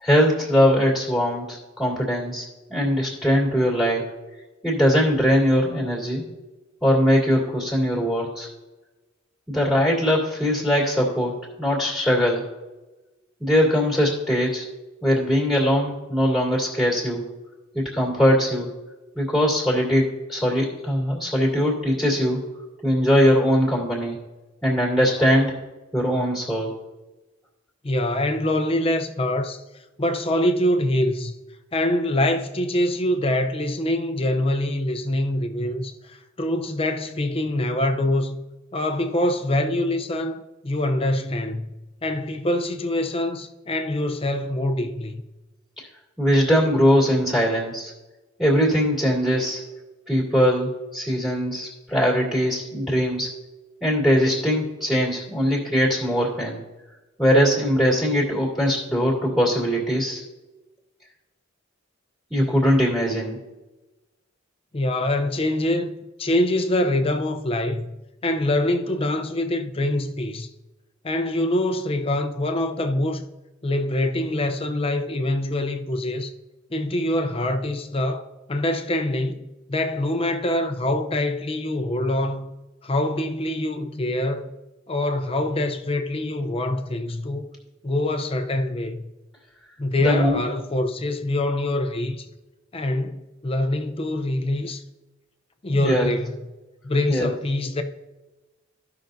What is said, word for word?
Health love adds warmth, confidence, and strength to your life. It doesn't drain your energy or make you question your worth. The right love feels like support, not struggle. There comes a stage where being alone no longer scares you, it comforts you because solitude, soli- uh, solitude teaches you to enjoy your own company and understand your own soul. Yeah, and loneliness hurts, but solitude heals. And life teaches you that listening, genuinely listening, reveals truths that speaking never does. Uh, because when you listen, you understand, and people, situations, and yourself more deeply. Wisdom grows in silence. Everything changes people, seasons, priorities, dreams, and resisting change only creates more pain, whereas embracing it opens door to possibilities you couldn't imagine. Yeah, and change, is- change is the rhythm of life, and learning to dance with it brings peace. And you know, Srikant, one of the most liberating lesson life eventually pushes into your heart is the understanding that no matter how tightly you hold on, how deeply you care, or how desperately you want things to go a certain way, The there mo- are forces beyond your reach, and learning to release your yes, grip brings a yes. peace that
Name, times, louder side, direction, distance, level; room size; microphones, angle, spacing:
voice 1, 0.0-4.1 4.6-6.2 6.8-8.5 9.5-12.4 13.4-14.7 15.0-17.3 17.7-18.7 19.1-22.4 22.8-24.2 24.6-25.6 25.9-26.7 46.2-47.9 48.4-49.6 50.1-53.3 53.8-56.6 57.2-60.2 62.3-63.4 90.0-90.4 95.7-96.1 97.1-97.3, equal, ahead, 2.3 m, -21 dB
voice 2, 27.8-29.6 30.0-31.3 31.7-38.4 38.7-41.7 42.0-45.2 64.7-67.9 68.2-70.5 71.0-73.3 73.6-76.3 76.7-82.5 82.8-84.5 84.9-87.5 87.8-89.1 89.8-92.2 92.7-94.8 95.6-96.4 96.8-97.8, left 1 dB, 30° left, 0.6 m, -24 dB
15.5 x 5.8 x 2.6 m
head